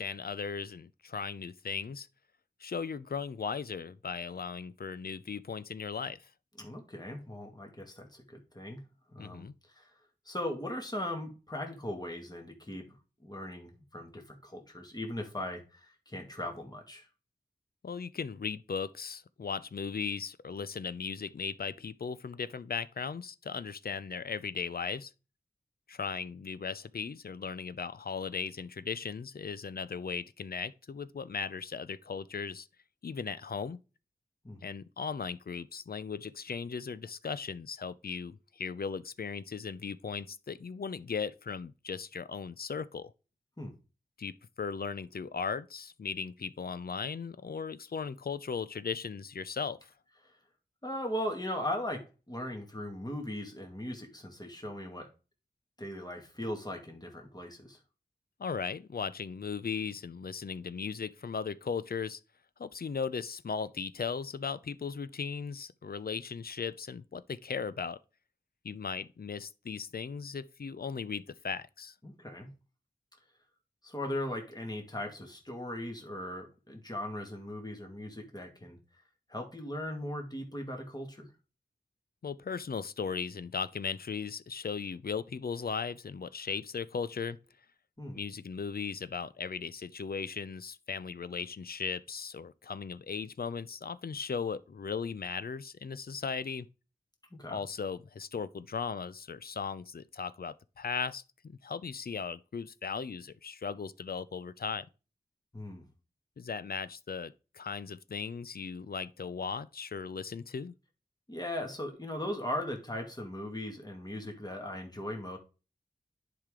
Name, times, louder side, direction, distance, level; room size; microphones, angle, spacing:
voice 1, 0.0-2.1 2.6-6.3 9.2-9.5 17.8-25.1 25.9-32.7 33.0-33.8 34.6-43.1 44.2-49.9 58.4-62.2 62.6-68.0 68.6-71.9 82.2-87.4 88.1-96.7 97.5-104.9 106.4-110.7, left 5 dB, 65° left, 0.5 m, -37 dB
voice 2, 6.6-8.8 9.1-9.9 10.3-17.1 34.4-34.6 43.6-43.7 50.8-55.1 55.8-57.8 72.0-72.5 73.8-78.8 79.3-81.3 88.0-88.2 97.3-97.6 105.5-105.8 111.3-115.4, left 1 dB, 25° left, 2.1 m, -39 dB
10.5 x 5.0 x 3.7 m
wide cardioid pair, 55°, 17 cm